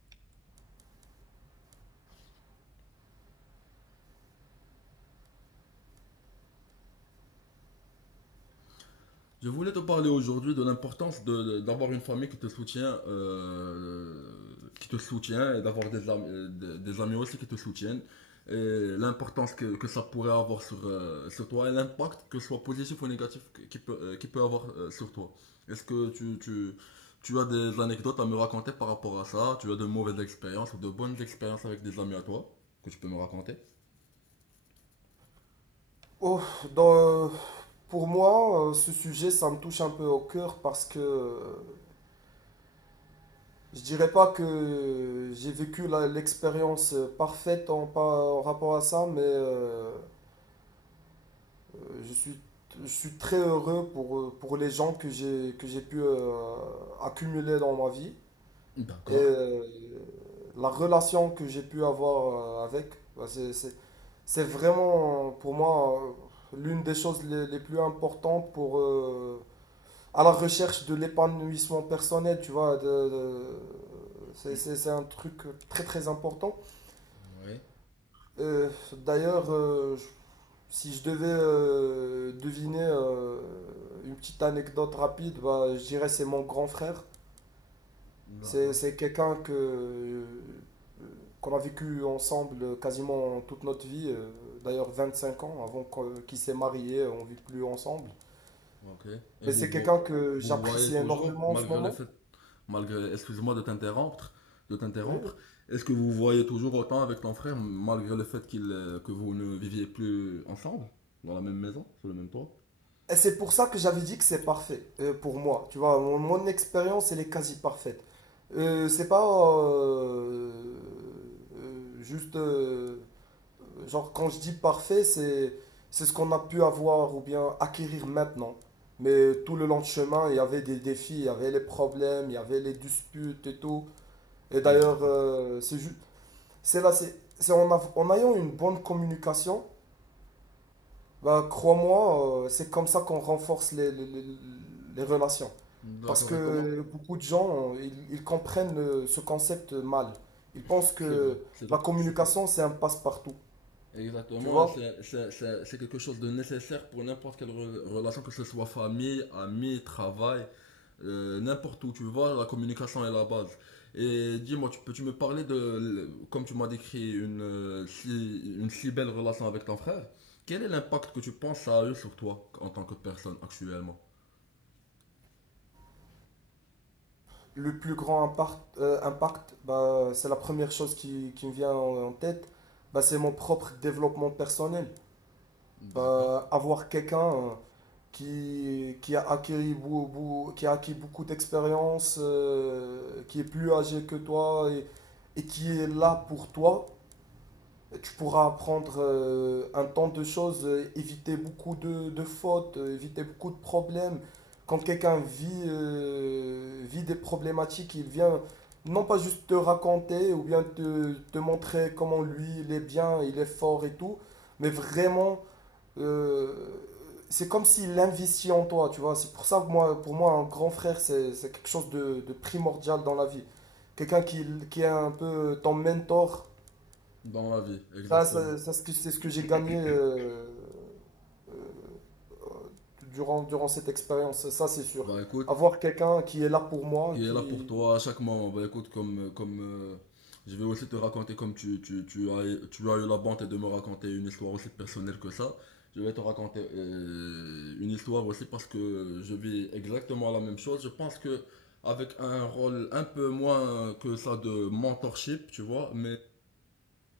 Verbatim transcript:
Je voulais te parler aujourd'hui de l'importance de- d'avoir une famille qui te soutient, euh, qui te soutient et d'avoir des amis, euh, des des amis aussi qui te soutiennent. Et l'importance que, que ça pourrait avoir sur, euh, sur toi et l'impact, que ce soit positif ou négatif, qui peut, euh, qui peut avoir euh, sur toi. Est-ce que tu, tu, tu as des anecdotes à me raconter par rapport à ça? Tu as de mauvaises expériences ou de bonnes expériences avec des amis à toi que tu peux me raconter? Oh, dans- pour moi, euh, ce sujet, ça me touche un peu au cœur parce que euh, je dirais pas que j'ai vécu la- l'expérience euh, parfaite en, pa- en rapport à ça, mais euh, je suis, je suis très heureux pour, euh, pour les gens que j'ai que j'ai pu euh, accumuler dans ma vie et D'accord. euh, la relation que j'ai pu avoir euh, avec. Bah, c'est, c'est- c'est vraiment pour moi euh, l'une des choses les, les plus importantes pour, euh, à la recherche de l'épanouissement personnel, tu vois. De- de- c'est, c'est- c'est un truc très très important. Oui. Euh, D'ailleurs, euh, je- si je devais euh, deviner euh, une petite anecdote rapide, bah, je dirais c'est mon grand frère. C'est, D'accord. c'est quelqu'un que, euh, qu'on a vécu ensemble quasiment toute notre vie. euh, D'ailleurs, vingt-cinq ans avant qu'on- qu'il s'est marié, on vit plus ensemble. Ok. Et Mais vous, c'est quelqu'un vo- que vous vous voyez j'apprécie toujours, énormément en ce malgré le moment. fait, malgré, excuse-moi de t'interrompre, de Oui. t'interrompre, est-ce que vous vous voyez toujours autant avec ton frère, malgré le fait qu'il, euh, que vous ne viviez plus ensemble, dans la même maison, sous le même toit? Et c'est pour ça que j'avais dit que c'est parfait euh, pour moi. Tu vois, mon, mon expérience, elle est quasi parfaite. Euh, c'est pas euh, euh, juste. Euh, genre, quand je dis parfait, c'est, c'est ce qu'on a pu avoir ou bien acquérir maintenant. Mais tout le long de chemin, il y avait des défis, il y avait les problèmes, il y avait les disputes et tout. Et d'ailleurs, D'accord. euh, c'est juste. C'est là, c'est c'est en, av- en ayant une bonne communication. Bah, crois-moi, euh, c'est comme ça qu'on renforce les, les- les- les relations. Parce D'accord. Et comment? que beaucoup de gens, euh, ils, ils comprennent euh, ce concept mal. Ils pensent C'est vrai. que C'est la tout- c'est tout- communication, c'est un passe-partout. Tu Exactement, et vois? c'est c'est- c'est- c'est quelque chose de nécessaire pour n'importe quelle re- relation, que ce soit famille, amis, travail, euh, n'importe où, tu vois, la communication est la base. Et dis-moi, tu peux-tu me parler de, l- comme tu m'as décrit, une, euh, si, une si belle relation avec ton frère, quel est l'impact que tu penses ça a eu sur toi en tant que personne actuellement? Le plus grand impact, euh, impact bah, c'est la première chose qui, qui me vient en, en tête, bah, c'est mon propre développement personnel. D'accord, Bah, avoir quelqu'un euh, qui, qui a acquis, beau- beau- qui a acquis beaucoup d'expérience, euh, qui est plus âgé que toi et, et qui est là pour toi, tu pourras apprendre euh, un temps de choses, euh, éviter beaucoup de, de fautes, euh, éviter beaucoup de problèmes. Quand quelqu'un vit, euh, vit des problématiques, il vient non pas juste te raconter ou bien te, te montrer comment lui il est bien, il est fort et tout, mais vraiment, euh, c'est comme s'il investit en toi, tu vois. C'est pour ça que moi, pour moi, un grand frère, c'est, c'est quelque chose de, de primordial dans la vie. Quelqu'un qui, qui est un peu ton mentor. dans la vie, Ça, exactement. ça, ça, c'est c'est ce que j'ai gagné euh, durant, durant cette expérience, ça c'est sûr. Bah écoute, Avoir quelqu'un qui est là pour moi, qui est là pour qui... toi à chaque moment. Bah écoute, comme, comme euh, je vais aussi te raconter, comme tu, tu, tu as, tu as eu la bonté de me raconter une histoire aussi personnelle que ça, je vais te raconter euh, une histoire aussi parce que je vis exactement la même chose. Je pense que avec un rôle un peu moins que ça de mentorship, tu vois, mais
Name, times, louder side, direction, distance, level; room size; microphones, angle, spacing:
voice 1, 9.4-32.5 32.8-33.6 58.8-59.3 74.5-74.6 77.2-77.6 88.3-88.7 98.8-99.9 100.4-102.1 102.4-104.3 104.7-110.9 111.2-112.5 134.6-134.8 145.8-146.7 150.6-150.7 151.1-151.8 153.9-174.0 185.8-186.3 227.2-228.5 229.2-229.9 235.0-235.5 237.1-256.2, left 3 dB, 70° left, 0.8 m, -33 dB
voice 2, 36.2-37.6 37.9-41.8 43.7-50.1 51.7-52.4 52.7-58.1 59.1-62.9 63.2-63.7 64.3-69.4 70.1-76.6 78.4-80.1 80.7-87.0 88.4-90.6 91.0-98.1 99.5-101.9 105.0-105.3 113.1-118.0 118.5-123.0 123.6-125.6 125.9-128.6 129.0-133.9 134.5-136.0 136.6-137.1 137.4-139.7 141.2-145.5 146.1-150.2 150.5-151.4 151.7-153.3 154.4-154.7 177.6-182.5 182.9-184.9 185.9-187.6 188.1-194.9 195.4-196.9 197.9-204.3 204.7-208.5 208.8-214.2 214.6-215.5 216.0-223.5 224.0-226.4 228.1-231.0 231.5-232.0 232.4-232.7 233.1-235.1 235.5-237.6, right 2 dB, 20° right, 0.7 m, -28 dB
16.0 x 7.2 x 6.5 m
head